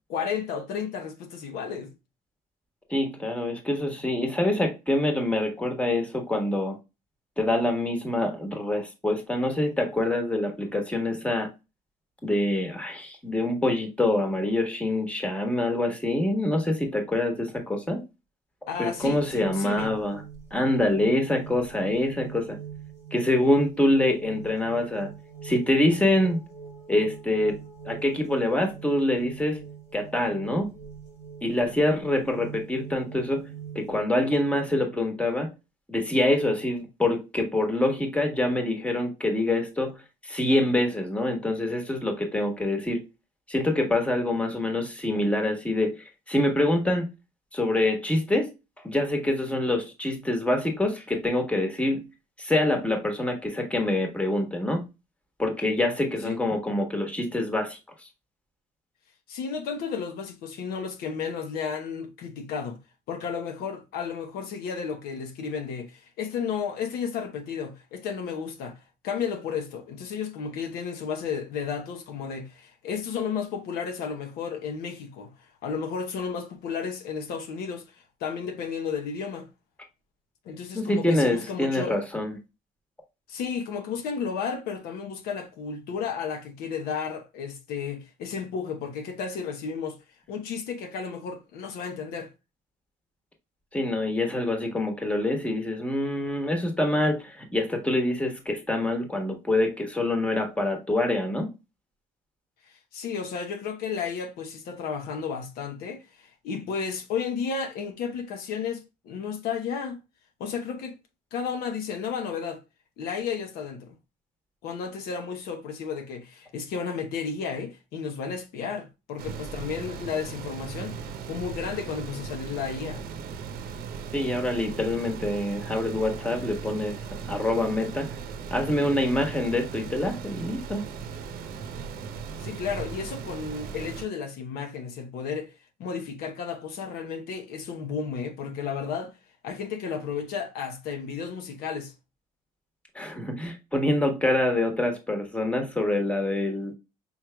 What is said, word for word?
cuarenta o treinta respuestas iguales. Sí, claro, es que eso sí. ¿Y sabes a qué me, me recuerda eso cuando te da la misma respuesta? No sé si te acuerdas de la aplicación esa de, ay, de un pollito amarillo Shin Sham, algo así. No sé si te acuerdas de esa cosa. Ah, Pero ¿cómo sí, se Sim Simi. llamaba? Ándale, esa cosa, esa cosa. Que según tú le entrenabas a... Si te dicen, este, a qué equipo le vas, tú le dices que a tal, ¿no? Y le hacías re- repetir tanto eso que cuando alguien más se lo preguntaba, decía eso, así, porque por lógica ya me dijeron que diga esto cien veces, ¿no? Entonces esto es lo que tengo que decir. Siento que pasa algo más o menos similar así de, si me preguntan sobre chistes, ya sé que esos son los chistes básicos que tengo que decir, sea la, la persona que sea que me pregunte, ¿no? Porque ya sé que son Sí. como, como que los chistes básicos. Sí, no tanto de los básicos, sino los que menos le han criticado. Porque a lo mejor, a lo mejor seguía de lo que le escriben de, este no, este ya está repetido, este no me gusta, cámbialo por esto. Entonces ellos como que ya tienen su base de, de datos como de, estos son los más populares a lo mejor en México, a lo mejor son los más populares en Estados Unidos, también dependiendo del idioma. Entonces Sí, como que sí busca tienes, tienes mucho, razón. sí, como que busca englobar, pero también busca la cultura a la que quiere dar este, ese empuje, porque qué tal si recibimos un chiste que acá a lo mejor no se va a entender. Sí, no, y es algo así como que lo lees y dices, mmm, eso está mal, y hasta tú le dices que está mal cuando puede que solo no era para tu área, ¿no? Sí, o sea, yo creo que la I A pues sí está trabajando bastante y pues hoy en día en qué aplicaciones no está ya. O sea, creo que cada una dice nueva novedad, la I A ya está dentro. Cuando antes era muy sorpresivo de que es que van a meter I A, ¿eh? Y nos van a espiar, porque pues también la desinformación fue muy grande cuando empezó a salir la I A. Sí, y ahora literalmente abres WhatsApp, le pones arroba meta, hazme una imagen de esto y te la hace y listo. Sí, claro, y eso con el hecho de las imágenes, el poder modificar cada cosa realmente es un boom, ¿eh? Porque la verdad hay gente que lo aprovecha hasta en videos musicales. Poniendo cara de otras personas sobre la del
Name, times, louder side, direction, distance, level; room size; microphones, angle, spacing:
voice 1, 0.1-1.9 18.7-19.9 56.2-56.4 59.3-62.8 63.1-75.3 75.6-79.5 80.4-82.0 83.3-90.0 90.3-92.3 102.9-110.0 110.4-111.0 111.3-112.6 113.0-113.9 114.6-123.0 132.4-135.5 135.8-139.1 139.4-141.9, left 6 dB, 75° left, 0.9 m, -33 dB
voice 2, 2.9-6.8 7.4-11.5 12.2-18.0 18.8-20.2 20.5-22.6 23.1-25.1 25.4-26.4 26.9-27.6 27.8-29.6 29.9-30.7 31.4-33.5 33.7-35.5 35.9-39.9 40.2-43.0 43.5-47.1 47.5-48.5 48.8-52.0 52.4-54.8 55.4-57.8 80.7-82.4 93.7-101.5 124.1-126.9 127.3-128.1 128.5-130.8 142.9-146.7, left 1 dB, 10° left, 1.2 m, -25 dB
sound 1, 18.7-34.0, right 7 dB, 45° left, 1.6 m, -43 dB
sound 2, 119.2-134.0, right 6 dB, 70° right, 0.7 m, -38 dB
5.5 x 3.1 x 2.2 m
cardioid pair, 115°, 16 cm